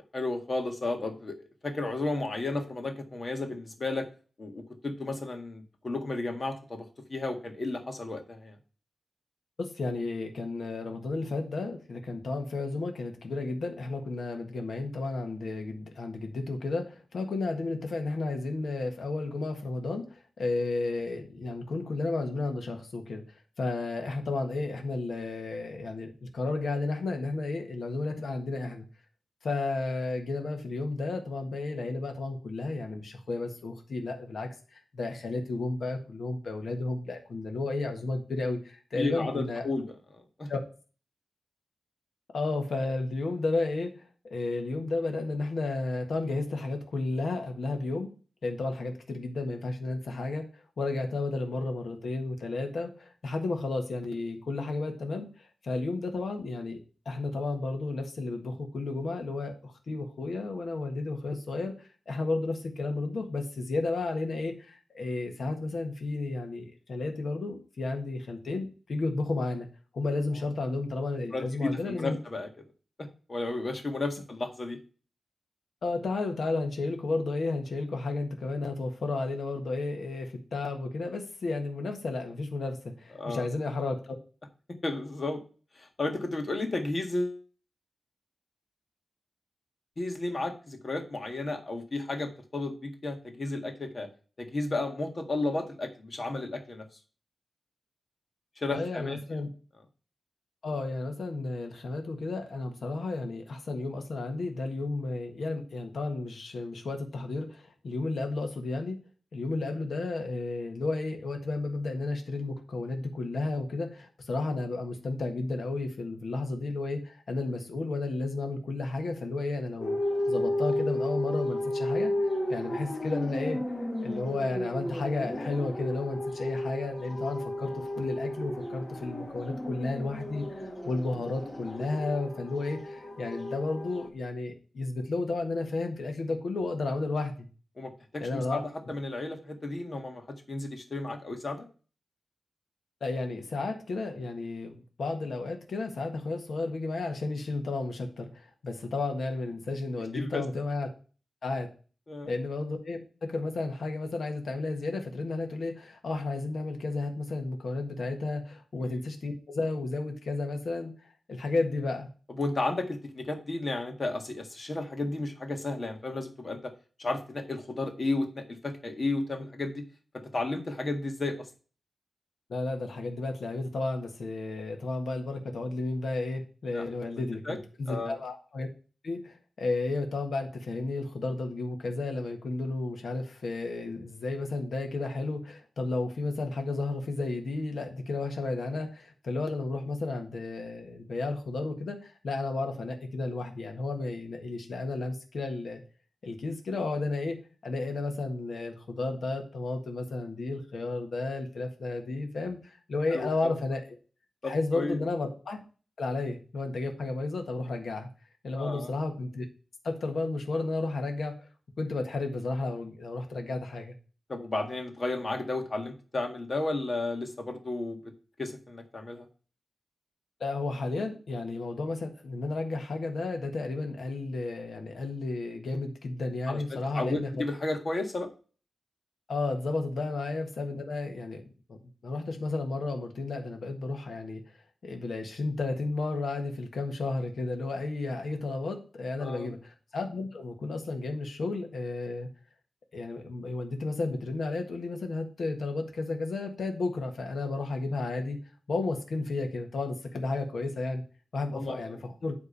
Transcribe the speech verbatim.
حلو خالص آه، طب فاكر عزومة معيّنة في رمضان كانت مميزة بالنسبة لك، و وكنتم أنتم مثلًا كلّكم اتجمعتوا وطبختوا فيها وكان إيه اللي حصل وقتها يعني؟ بُص، يعني كان رمضان اللي فات ده، ده كان طبعًا في عزومة كانت كبيرة جدًا، إحنا كنا متجمّعين طبعًا عند جد عند جدتي وكده، فكنا قاعدين بنتفق إن إحنا عايزين في أول جمعة في رمضان آآ، يعني نكون كلنا معزومين عند شخص وكده، فإحنا طبعًا إيه، إحنا ال يعني القرار جه علينا إحنا إن إحنا إيه، العزومة دي هتبقى عندنا إحنا. فجينا بقى في اليوم ده طبعًا بقى إيه، العيلة بقى طبعًا كلّها يعني مش أخويا بس وأختي لأ بالعكس، ده خالاتي جُم بقى كلّهم بأولادهم، لأ كنا اللي هو إيه، عزومة كبيرة أوي، في تقريبًا عدد كنا مهول بقى آه. شخص. آه، فاليوم ده بقى إيه، آآ اليوم ده بدأنا إن إحنا طبعًا جهّزت الحاجات كلّها قبلها بيوم، لإن طبعًا الحاجات كتير جدًا ما ينفعش إن أنا أنسى حاجة، ورجعتها بدل المَرّة مرّتين وتلاتة لحد ما خلاص يعني كل حاجة بقت تمام، فاليوم ده طبعًا يعني إحنا طبعًا برضه نفس اللي بيطبخه كل جمعة، اللي هو أختي وأخويا وأنا ووالدتي وأخويا الصغير، إحنا برضه نفس الكلام بنطبخ، بس زيادة بقى علينا إيه، آآ ساعات مثلًا في يعني خالاتي برضه، في عندي خالتين بييجوا يطبخوا معانا، هُم لازم آه، شرط عندهم طالما خبرات يتعزموا جديدة في عندنا لازم المنافسة بقى كده والّا ما بيبقاش في منافسة في اللحظة دي؟ آه، تعالوا، تعالوا هنشيّلكم برضه إيه، هنشيّلكم حاجة أنتم كمان هتوفّروا علينا برضه إيه، آآ في التعب وكده، بس يعني المنافسة لأ، ما فيش منافسة، مش آه، عايزين إحراج طبعًا. بالضبط. طب أنت كنت بتقول لي تجهيز التجهيز ليه معاك ذكريات معيّنة أو في حاجة بترتبط بيك فيها تجهيز الأكل كتجهيز بقى متطلبات الأكل مش عمل الأكل نفسه، شِرا آه، يعني الخامات مثلًا يعني، آه، آه، يعني مثلًا الخامات وكده، أنا بصراحة يعني أحسن يوم أصلًا عندي ده اليوم يعني يعني طبعًا مش مش وقت التحضير، اليوم اللي قبله أقصد يعني، اليوم اللي قبله ده آآ، اللي هو إيه، وقت بقى ما بابدأ إن أنا أشتري المكونات دي كلّها وكده، بصراحة أنا بابقى مستمتع جدًا أوي في ال في اللحظة دي، اللي هو إيه، أنا المسؤول وأنا اللي لازم أعمل كل حاجة، فاللي هو إيه، أنا لو ضبطتها كده من أول مرّة وما نسيتش حاجة، يعني باحس كده إن أنا إيه، اللي هو يعني عملت حاجة حلوة كده، اللي هو ما نسيتش أي حاجة، لإن طبعًا فكّرت في كل الأكل وفكّرت في المكونات كلّها لوحدي. والبهارات كلّها، فاللي هو إيه، يعني ده برضه يعني يثبت لهم طبعًا إن أنا فاهم في الأكل ده كلّه وأقدر أعمله لوحدي، وما لإن بتحتاجش أنا طبعًا مساعدة حتى من العيلة في الحتّة دي، إن هم ما حدش بينزل يشتري معاك أو يساعدك؟ لأ يعني ساعات كده يعني بعض الأوقات كده ساعات أخويا الصغير بييجي معايا علشان يشيل طبعًا مش أكتر، بس طبعًا يعني ما ننساش إن والدتي يشيل طبعًا بس، بتبقى معايا ساعات، آه، لإن برضه إيه، بافتكر مثلًا حاجة مثلًا عايزة تعملها زيادة فترن عليَّ تقول لي إيه، آه إحنا عايزين نعمل كذا، هات مثلًا المكونات بتاعتها وما إمم. تنساش تجيب كذا وزوّد كذا مثلًا، الحاجات دي بقى. طب وأنت عندك التكنيكات دي اللي يعني أنت أصل أصل شِرا الحاجات دي مش حاجة سهلة يعني فاهم، لازم تبقى أنت مش عارف تنقّي الخضار إيه وتنقّي الفاكهة إيه وتعمل الحاجات دي، فأنت اتعلّمت الحاجات دي إزاي أصلًا؟ لا، لا، ده الحاجات دي بقت لعبتي طبعًا، بس طبعًا بقى البركة تعود لمين بقى إيه، ل لوالدتي، والدتك؟ كانت بتنزل بقى آه، مع الحاجات دي آآ، هي طبعًا بقى أنت فاهمني، الخضار ده تجيبه كذا، لمّا يكون لونه مش عارف إزاي مثلًا ده كده حلو، طب لو في مثلًا حاجة ظاهرة فيه زي دي، لأ دي كده وحشة ابعد عنها، فاللي هو لمّا باروح مثلًا عند البياع الخضار وكده، لأ أنا باعرف أنقي كده لوحدي، يعني هو ما ينقيليش، لأ أنا اللي هامسك كده ال الكيس كده واقعد أنا إيه، أنقي أنا مثلًا الخضار ده، الطماطم مثلًا دي، الخيار ده، الفلافلة دي، فاهم؟ اللي هو إيه، حلو أنا خالص، باعرف أنقّي، طب بحيث برضه إن كويس، أنا ما أروّحش يتقال عليّا، اللي هو أنت جايب حاجة بايظة، طب روح رجّعها، لإن برضه آه، بصراحة كنت باستكتر بقى المشوار إن أنا أروح أرجّع، وكنت باتحرج بصراحة لو لو رُحت رجّعت حاجة. طب وبعدين اتغيّر معاك ده واتعلّمت تعمل ده والّا لسه برضه بتتكسف إنّك تعملها؟ لأ، هو حاليًا يعني موضوع مثلًا إن أنا أرجّع حاجة ده ده تقريبًا قَل يعني قَل جامد جدًا يعني علشان أنت بصراحة، اتعوّدت لإن خ تجيب الحاجة الكويسة بقى، آه، اتضبطت بقى معايا بسبب إن أنا يعني م ما رُحتش مثلًا مرّة أو مرّتين، لأ ده أنا بقيت باروح يعني بالعشرين، تلاتين مرّة عادي في الكام شهر كده، اللي هو أي أي طلبات أنا اللي آه، باجيبها. ساعات برضه لمّا باكون أصلًا جاي من الشغل آآ، يعني م والدتي مثلًا بترن عليَّ تقول لي مثلًا هات طلبات كذا، كذا بتاعة بُكرة، فأنا باروح أجيبها عادي، وهُم واثقين فيّا كده، طبعًا الثقة دي حاجة كويسة يعني، الواحد بيبقى ف هم يعني فخور.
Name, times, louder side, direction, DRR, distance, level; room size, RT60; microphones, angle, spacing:
voice 1, 0.1-1.3 1.6-4.1 4.4-6.8 7.1-8.6 38.9-39.8 40.1-40.5 71.3-72.5 73.0-74.8 83.2-83.4 84.8-85.4 85.8-87.4 90.0-94.1 94.4-96.8 98.6-99.2 137.8-141.7 150.1-150.4 152.1-152.3 162.3-166.7 167.0-169.8 170.3-171.3 176.7-176.9 177.2-177.6 177.9-178.1 203.1-203.5 204.4-205.0 208.5-208.9 214.3-218.0 218.4-219.3 226.5-228.3 239.2-239.5 251.5-252.0, left 2 dB, 40° left, 4 dB, 1.7 m, -33 dB
voice 2, 9.6-23.2 23.6-28.8 29.4-39.6 40.5-40.6 42.3-43.9 44.3-48.1 48.4-56.8 57.0-69.7 69.9-72.2 75.8-84.1 98.7-99.5 100.6-109.0 109.3-120.0 120.3-122.1 122.5-123.6 124.0-130.5 130.8-137.5 138.2-138.6 143.0-150.9 151.4-151.7 152.2-160.9 161.3-162.1 172.5-178.7 179.0-195.8 196.2-197.4 197.6-203.8 204.4-205.6 206.0-208.1 208.4-209.4 209.8-211.3 211.8-213.9 220.4-227.3 229.3-231.4 231.7-231.8 232.0-234.4 234.8-242.3 242.9-248.4 248.7-251.0 251.3-252.3, left 3 dB, 80° left, 4 dB, 1.6 m, -32 dB
sound 1, 119.8-134.1, left 1 dB, 20° left, 1.9 m, -33 dB
9.8 x 3.6 x 6.7 m, 0.37 s
wide cardioid pair, 120°, 0 cm